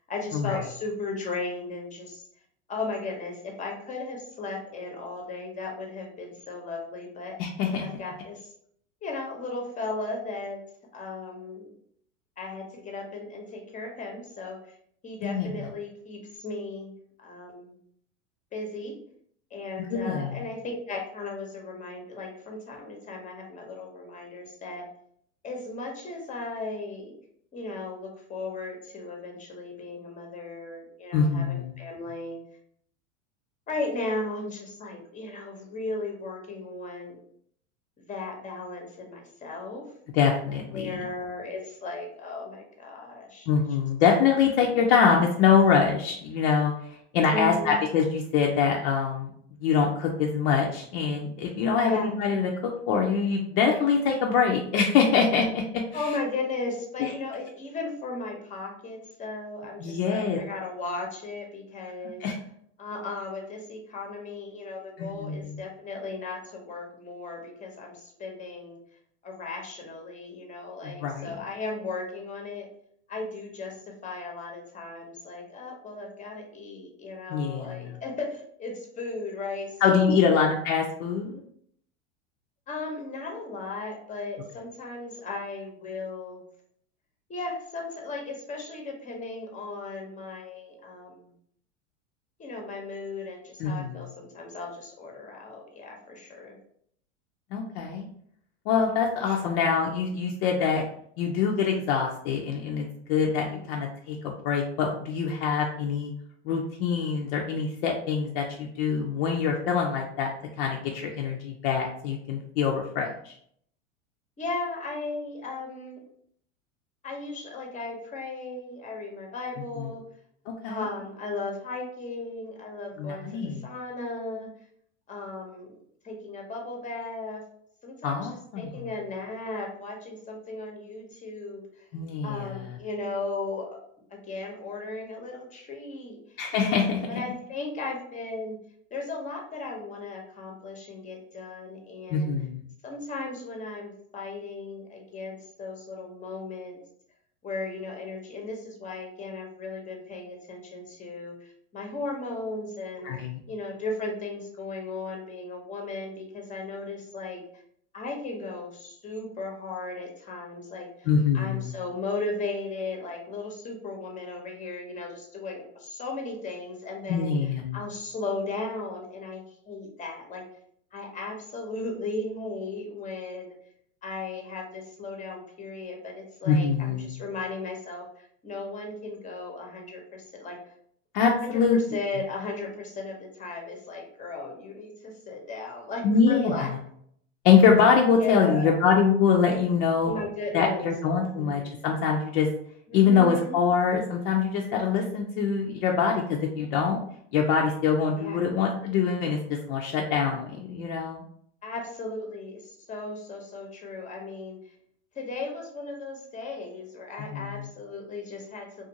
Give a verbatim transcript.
I just felt Right. super drained and just oh my goodness, if I could have slept in all day, that would have been so lovely, but I've got this, you know, little fella that, um, I had to get up and and take care of him, so he Yeah. definitely keeps me, um, busy, and, uh, Good. and I think that kinda was a remind like, from time to time, I have my little reminders that as much as I, you know, look forward to eventually being a mother, you know, having Mhm. a family, right now, I'm just like, you know, really working on that balance in myself Definitely. where it's like, oh my gosh, it's Mhm. just Definitely take your time, it's no rush, you know, and I asked that Mhm. because you said that, um, you don't cook as much, and if you don't have Yeah. anybody to cook for you, you definitely take a break. Oh my goodness, but, you know, e even for my pockets, though, I'm just like, Yes. I gotta watch it because, uh-uh, with this economy, you know, the goal is Mhm. definitely not to work more because I'm spending irrationally, you know, like, so Right. I am working on it. I do justify a lot of times like, "Oh, well, I've gotta eat," you know, Yeah. like, it's food, right? Oh, do you eat a So lot of fast food? um, not a lot, but Okay. sometimes I will. Yeah, sometimes like especially depending on my um, you know, my mood and just how I feel, Mhm. sometimes I'll just order out. Yeah, for sure. Okay. Well, that's awesome. Now, you you said that you do get exhausted, and and it's good that you kinda take a break, but do you have any routines or any set things that you do when you're feeling like that to kinda get your energy back so you can feel refreshed? Yeah, I um I usually like I pray, I read my Mhm. Bible, Okay. um, I love hiking, I love going to the Nice. sauna, um, taking a bubble bath, sometimes just taking Awesome. a nap, watching something on YouTube. Um, Yeah. you know, uh, again, ordering a little treat. Um, but I think I've been, there's a lot that I want to accomplish and get done. And Mhm. sometimes when I'm fighting against those little moments where, you know, energy, and this is why, again, I've really been paying attention to my hormones and, Right. you know, different things going on being a woman, because I notice like I can go super hard at times. Like, I'm Mhm. so motivated, like little superwoman over here, you know, just doing so many things. And then Yeah. I'll slow down. And I hate that. Like, I absolutely hate when I have this slow down period. But it's like, I'm Mhm. just reminding myself no one can go one hundred percent. Like, Absolutely. one hundred percent, one hundred percent of the time. It's like, girl, you need to sit down, like, relax. Yeah. And your body will tell you, your Yeah. body will let you Oh know my that you're goodness. doing too much, and sometimes you just even though it's Hmm. hard, sometimes you just gotta listen to your body. Because if you don't, your body's still gonna do what Yeah. it wants to do, and it's just gonna shut down on you, you know? Absolutely. So, so, so true. I mean, today was one of those days where I Mhm. absolutely just had to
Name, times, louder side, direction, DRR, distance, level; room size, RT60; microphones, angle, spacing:
voice 1, 0.1-2.2 2.7-7.4 7.8-8.5 9.0-10.6 10.9-11.7 12.4-14.7 15.0-16.9 17.2-17.7 18.5-19.0 19.5-24.9 25.4-27.1 27.5-32.4 33.7-37.2 38.0-39.9 40.7-43.5 45.4-45.7 47.3-47.9 51.8-52.2 55.9-62.2 62.8-68.8 69.2-72.7 73.1-80.2 82.7-86.4 87.3-91.3 92.4-96.6 99.3-99.4 103.4-103.6 106.5-106.7 114.4-116.0 117.0-120.0 120.7-124.5 125.1-125.8 126.0-127.4 127.8-131.8 132.2-133.8 134.1-138.6 138.9-142.3 142.8-146.8 147.4-153.1 153.5-157.6 157.9-161.1 161.3-167.4 167.7-170.4 170.9-173.5 174.0-180.6 181.2-186.7 188.2-188.7 190.0-191.7 192.9-193.6 198.2-198.4 201.6-204.7 205.1-208.9, left 3 dB, 20° left, 1 dB, 0.7 m, -36 dB
voice 2, 7.4-7.9 15.2-15.5 19.9-20.3 31.1-31.7 40.1-41.0 43.5-46.7 47.1-49.3 49.6-56.0 57.0-57.1 59.8-60.4 62.2-62.4 65.0-65.6 70.8-71.3 77.3-78.0 79.8-81.4 93.6-94.0 97.5-98.1 98.7-100.8 101.2-106.1 106.5-113.3 120.6-120.8 123.0-123.7 128.0-128.9 131.9-132.6 136.4-137.2 142.1-142.6 153.0-153.4 161.1-161.7 167.1-167.8 176.4-177.1 181.1-181.8 186.0-186.7 187.4-190.1 190.5-192.5 192.9-197.0 197.3-199.4 199.7-201.2 207.3-207.6, left 6 dB, 50° left, 0 dB, 0.5 m, -24 dB
2.5 x 2.4 x 2.7 m, 0.65 s
hypercardioid pair, 95°, 37 cm